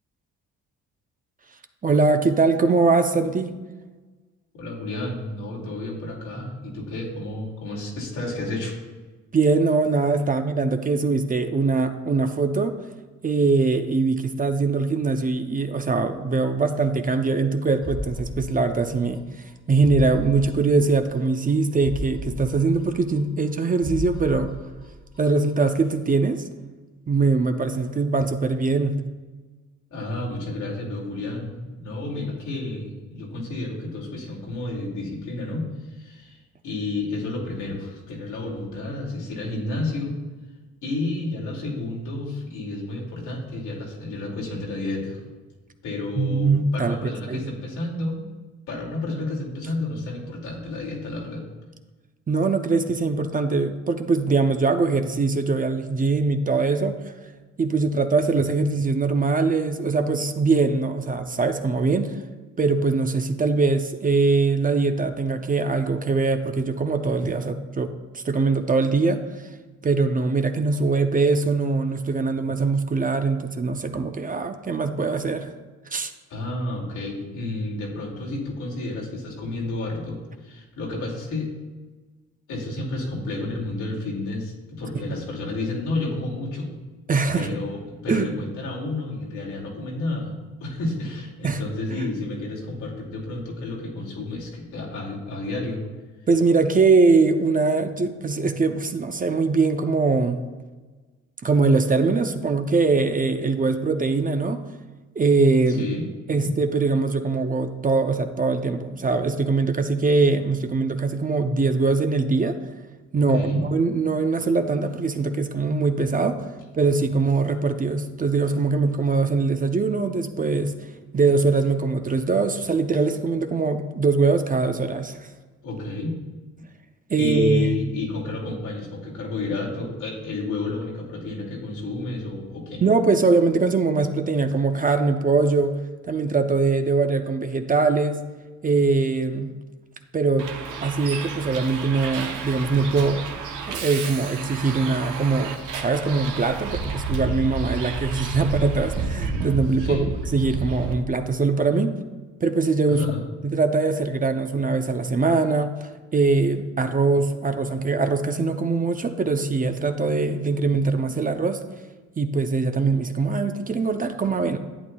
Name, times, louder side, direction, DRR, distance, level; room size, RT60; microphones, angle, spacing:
voice 1, 1.8-3.5 9.3-12.8 13.2-19.2 19.7-24.6 25.2-26.4 27.1-28.9 46.2-47.0 47.3-47.5 52.3-57.0 57.6-62.2 62.6-69.2 69.8-75.5 75.9-76.1 87.1-87.5 88.1-88.3 91.4-91.6 91.9-92.1 96.3-100.4 101.4-104.6 105.2-105.9 106.3-112.6 113.1-116.4 116.7-120.8 121.1-125.2 127.1-127.8 132.8-135.7 136.1-138.2 138.6-139.6 140.1-140.5 140.8-143.2 143.7-150.1 150.3-152.0 152.4-153.0 153.4-161.6 162.2-164.6, right 4 dB, 30° right, 7 dB, 0.6 m, -22 dB
voice 2, 4.5-8.8 29.9-40.1 40.8-45.2 45.8-48.3 48.7-51.4 76.3-81.5 82.5-86.8 87.3-90.3 90.6-95.8 105.7-106.5 113.1-113.6 125.6-126.2 127.2-132.8 149.8-150.1 152.9-153.2, left 2 dB, 85° left, -3 dB, 2.5 m, -31 dB
sound 1, 17.8-19.2 19.5-19.6 19.8-21.2 21.5-21.6 21.8-23.5 23.8-25.2 25.5-25.6, left 1 dB, 15° left, 1.6 m, -35 dB
Bus, 140.4-150.9, right 4 dB, 85° right, 0.9 m, -31 dB
11.0 x 8.8 x 2.3 m, 1.3 s
cardioid pair, 90°, 30 cm